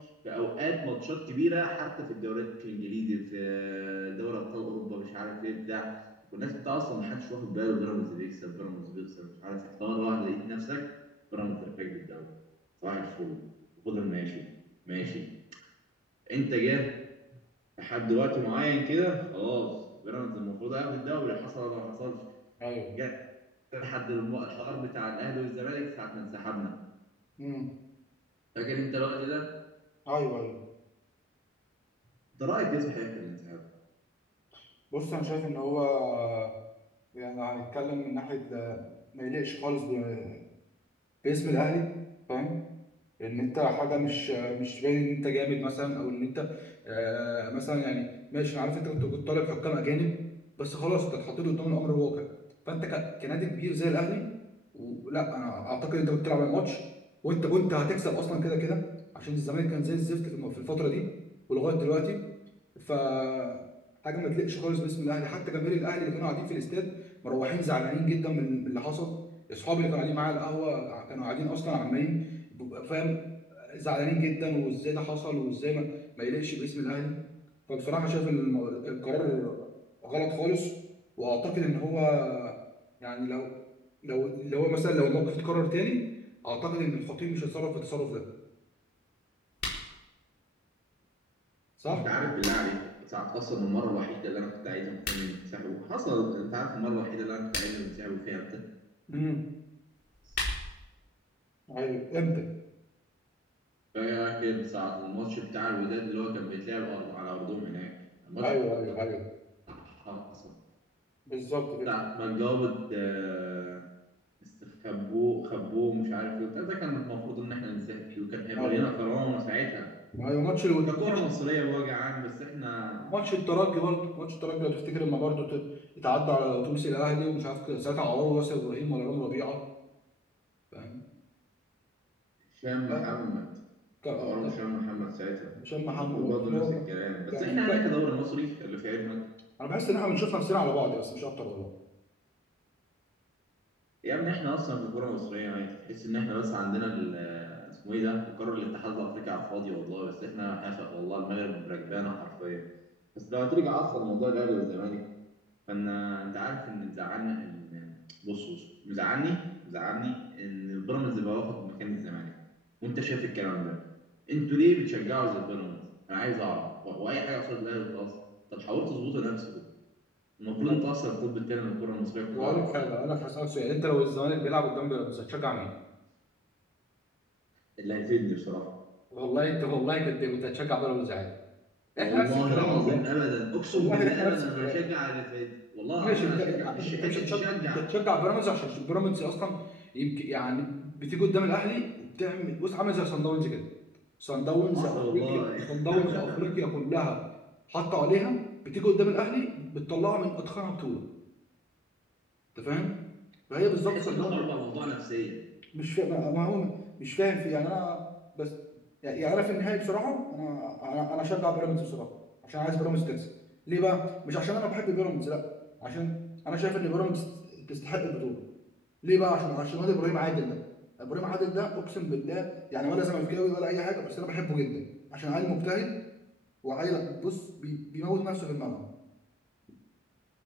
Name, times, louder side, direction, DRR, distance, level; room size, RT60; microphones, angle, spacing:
voice 1, 0.2-5.9 6.3-10.8 11.3-12.2 12.8-13.4 13.8-14.4 14.9-15.3 16.3-16.9 17.8-19.7 20.0-22.2 22.9-23.1 23.7-26.7 28.5-29.4 32.4-33.6 92.0-92.8 93.1-98.5 103.9-107.9 108.2-108.5 109.7-110.4 111.9-113.8 114.6-119.9 120.9-123.1 132.6-133.5 134.2-135.5 135.9-139.2 144.0-152.6 153.3-155.0 155.7-157.9 158.2-159.4 159.6-162.3 162.8-163.8 164.3-165.8 166.1-168.1 168.5-169.6 170.4-172.9 177.8-178.7 182.0-187.8 194.7-196.6 203.8-205.4, right 1 dB, 30° right, -11 dB, 3.8 m, -32 dB
voice 2, 30.1-30.5 34.5-34.6 34.9-36.5 37.1-38.9 39.1-40.4 41.2-41.9 42.3-42.5 43.2-50.1 50.6-52.2 52.7-54.2 54.7-56.8 57.2-58.8 59.1-61.1 61.5-62.2 62.9-63.6 64.0-66.9 67.2-69.1 69.5-72.2 72.5-73.1 73.5-75.8 76.2-77.1 77.7-79.7 80.0-80.7 81.2-82.6 83.0-83.5 84.0-86.0 86.4-88.2 91.8-92.0 99.1-99.4 101.7-102.4 108.4-109.2 111.3-111.9 118.5-118.8 120.1-121.3 123.0-125.6 126.0-129.6 130.7-131.0 132.9-133.2 134.0-134.5 135.6-136.7 137.3-137.8 139.6-141.7 170.7-170.8 172.3-175.7 179.1-181.3 182.0-183.0 183.7-184.8 186.0-189.6 189.9-190.7 191.0-191.9 192.2-193.6 194.2-197.2 197.7-198.4 198.6-201.0 202.6-202.9 203.5-204.4 205.7-206.7 207.0-208.0 208.3-208.5 209.0-212.1 212.4-213.2 213.7-215.4 215.8-216.1 216.4-217.2 217.5-218.4 219.0-220.6 221.0-222.5 222.7-224.8 225.1-225.9 226.6-228.8, left 1 dB, 15° left, -2 dB, 2.7 m, -30 dB
sound 1, 89.5-89.9 91.9-92.9 94.9-95.3 97.3-97.9 99.9-100.9, left 2 dB, 60° left, 4.8 m, -36 dB
28.0 x 10.5 x 3.0 m, 0.93 s
head